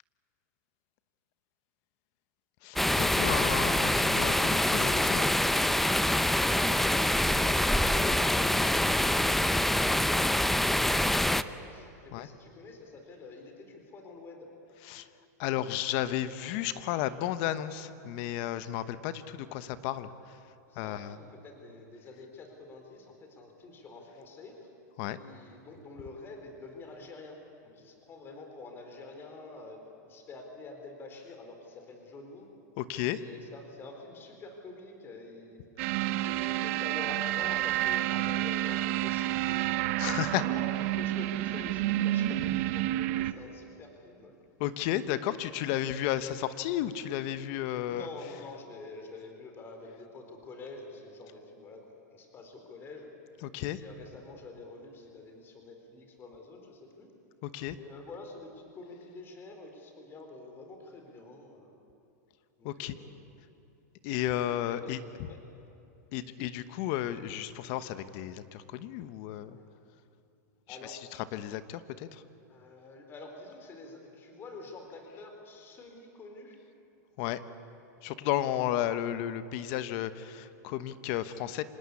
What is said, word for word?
Ouais. Si tu connais, ça s'appelle euh, Il était une fois dans le web. Alors, j'avais vu, je crois, la bande-annonce, mais euh, je me rappelle pas du tout de quoi ça parle. C'est un Euh, film peut-être des, des années quatre-vingt-dix. En fait, c'est un film sur un Français ouais. qui, dont, dont le rêve est de devenir algérien. Donc, il se prend vraiment pour un Algérien. Euh, il se fait appeler Abdelbachir alors qu'il s'appelle Johnny. Ok. Et c'est un, c'est un film super comique. euh, Il, il essaye de faire le ramadan alors que par derrière, il est en train de prostituer. Et je trouve que ce, que ce film, bah, je t'avais dit pour rigoler, c'est un super film. Ok, d'accord. Tu, tu l'avais vu à sa sortie ou tu l'avais vu euh, Non, non, non, je l'ai- je l'avais vu bah, avec des potes au collège. C'est le genre de film voilà, qu'on qu'on se passe au collège. Ok, Et euh, récemment, je l'avais revu parce qu'il l'avait mis sur Netflix ou Amazon, je sais plus. ok, Et euh, voilà, c'est des petites comédies légères euh, qui se regardent euh, vraiment très bien. euh. Donc, ok. euh, Et, euh, et, et, ouais. et, du et du coup, euh, juste pour savoir, c'est avec des acteurs connus ou euh, je sais pas si tu te Alors, rappelles des acteurs peut-être? euh, alors disons que c'est des, tu vois le genre d'acteur semi-connu. Ouais. Surtout dans la- le, le- le paysage euh, comique euh, français.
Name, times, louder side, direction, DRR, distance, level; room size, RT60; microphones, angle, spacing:
voice 1, 2.6-5.3 12.1-12.3 14.8-15.1 15.4-20.4 20.8-21.2 25.0-25.2 32.8-33.2 40.0-40.4 44.6-48.1 53.4-53.8 57.4-57.8 62.6-62.9 64.0-65.0 66.1-69.6 70.7-72.2 77.2-77.4 78.0-81.6, left 12 dB, 50° left, 13 dB, 1.1 m, -33 dB
sound 1, 2.8-11.4, left 1 dB, ahead, 0.5 m, -25 dB
voice 2, 6.5-14.5 20.7-24.7 25.1-29.8 30.1-32.5 33.2-35.6 36.1-44.3 47.9-53.1 53.7-57.1 57.7-61.7 62.6-63.2 64.8-65.0 65.2-65.4 69.5-69.6 70.7-71.0 72.5-76.6, left 3 dB, 25° left, 4 dB, 4.1 m, -47 dB
sound 2, 35.8-43.3, right 15 dB, 55° right, 1.0 m, -29 dB
26.0 x 19.5 x 8.5 m, 3.0 s
supercardioid pair, 140°, 9 cm